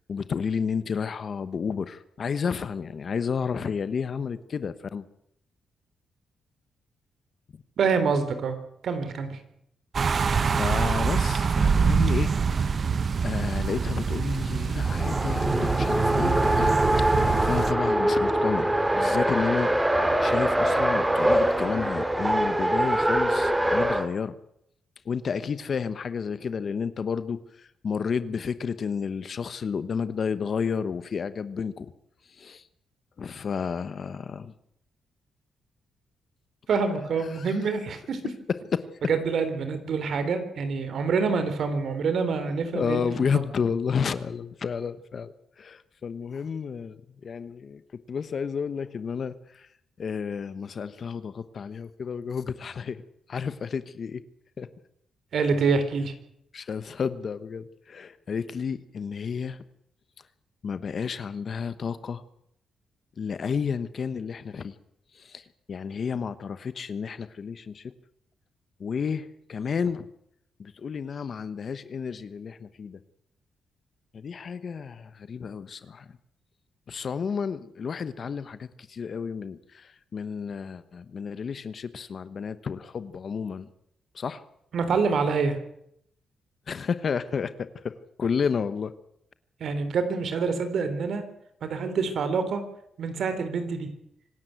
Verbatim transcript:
وبتقولي لي ان انت رايحه باوبر. عايز افهم، يعني عايز اعرف هي ليه عملت كده، فاهم؟ فاهم قصدك، اه كمل كمل. فبس فالمهم ايه، آه لقيتها بتقول لي لا عادي وبتاع مش عارف ايه. فانا طبعا مش مقتنع، بالذات ان انا شايف اصلا طريقه كلامها من البدايه خالص متغيره. وانت اكيد فاهم حاجه زي كده، لان انت برضو مريت بفكره ان الشخص اللي قدامك ده يتغير وفي اعجاب بينكو. ف فاهمك اه مهم. بجد لا، البنات دول حاجة يعني عمرنا ما هنفهمهم، عمرنا ما هنفهم ايه اه اللي في بجد دماغهم. والله فعلا فعلا فعلا. فالمهم آه، يعني كنت بس عايز اقول لك ان انا آه، ما سالتها وضغطت عليها وكده وجاوبت عليا. عارف قالت لي ايه؟ قالت ايه؟ احكي لي. مش هصدق بجد. قالت لي ان هي ما بقاش عندها طاقة لأيا كان اللي احنا فيه. يعني هي ما اعترفتش ان احنا في ريليشن شيب، وكمان بتقولي انها ما عندهاش انرجي للي احنا فيه ده. فدي حاجة غريبة قوي الصراحة يعني. بس عموما الواحد اتعلم حاجات كتير قوي من من آه، من الريليشن شيبس مع البنات والحب عموما، صح؟ انا اتعلم عليا. كلنا والله. يعني بجد مش قادر اصدق ان انا ما دخلتش في علاقة من ساعة البنت دي.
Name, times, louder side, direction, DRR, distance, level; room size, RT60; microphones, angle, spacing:
voice 1, 0.1-5.1 10.5-12.3 13.2-24.4 25.0-31.9 32.3-32.7 33.2-34.5 36.9-37.0 37.3-37.8 38.7-38.8 42.6-47.8 48.1-49.7 50.0-53.0 53.3-54.2 54.6-54.7 56.5-59.6 60.6-62.2 63.2-64.7 65.1-67.9 68.8-70.1 70.6-73.0 74.1-76.1 76.9-83.7 84.1-84.4 86.7-87.9 88.2-88.9, left 6 dB, 50° left, 13 dB, 1.1 m, -31 dB
voice 2, 7.8-8.6 8.8-9.4 36.7-38.2 39.1-43.1 43.3-43.4 55.3-56.1 84.7-85.6 89.6-91.2 91.6-92.6 93.0-93.9, right 5 dB, 65° right, 9 dB, 3.9 m, -26 dB
sound 1, 9.9-17.7, right 5 dB, 45° right, 0.9 m, -25 dB
Race car auto racing, 14.8-24.1, right 1 dB, 10° right, 2.2 m, -23 dB
25.5 x 12.5 x 9.4 m, 0.74 s
cardioid pair, 105°, 0 cm